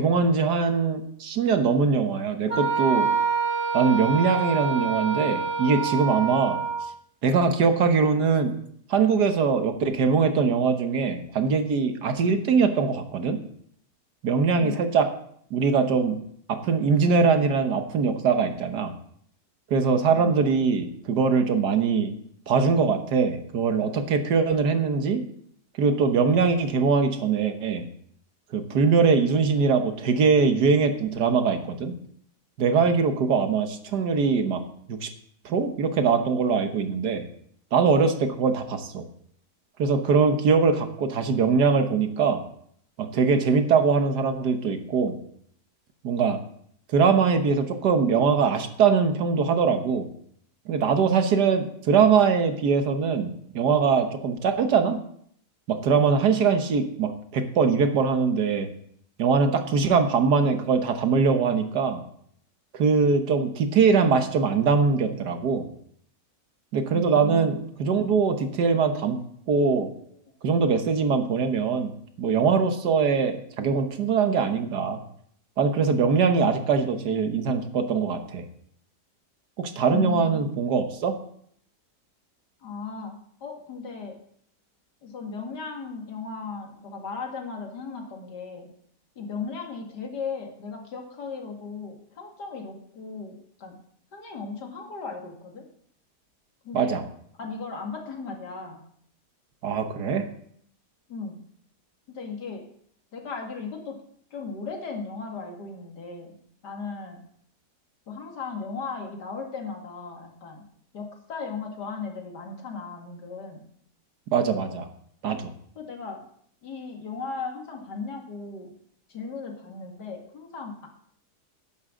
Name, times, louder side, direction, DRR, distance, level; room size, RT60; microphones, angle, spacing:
voice 1, 0.0-3.1 3.7-6.6 7.2-8.6 8.9-13.4 14.2-15.1 15.5-16.2 16.5-18.9 19.7-22.1 22.5-25.3 25.8-27.9 28.5-31.9 32.6-34.6 34.9-35.1 35.4-37.2 37.7-39.0 39.8-42.4 43.0-45.2 46.0-46.4 46.9-50.1 50.7-55.0 55.7-58.7 59.2-62.0 62.7-65.7 66.7-69.2 69.5-69.9 70.4-71.9 72.2-75.0 75.6-78.4 79.6-81.2 96.7-97.0 99.6-100.3 114.3-114.9 115.2-115.5, right 5 dB, 80° right, 7 dB, 1.7 m, -22 dB
Wind instrument woodwind instrument, 2.5-6.9, right 6 dB, 40° right, 3.8 m, -26 dB
voice 2, 66.9-67.5 79.9-80.5 82.6-84.2 85.0-88.7 89.2-93.8 94.1-95.6 96.6-97.0 97.4-98.8 101.1-101.4 102.1-102.6 103.1-104.0 104.3-106.4 106.6-107.2 108.1-110.6 110.9-113.6 115.8-116.2 116.6-118.7 119.1-120.9, left 5 dB, 85° left, 1 dB, 2.6 m, -36 dB
13.0 x 10.5 x 3.7 m, 0.65 s
omnidirectional pair, 1.8 m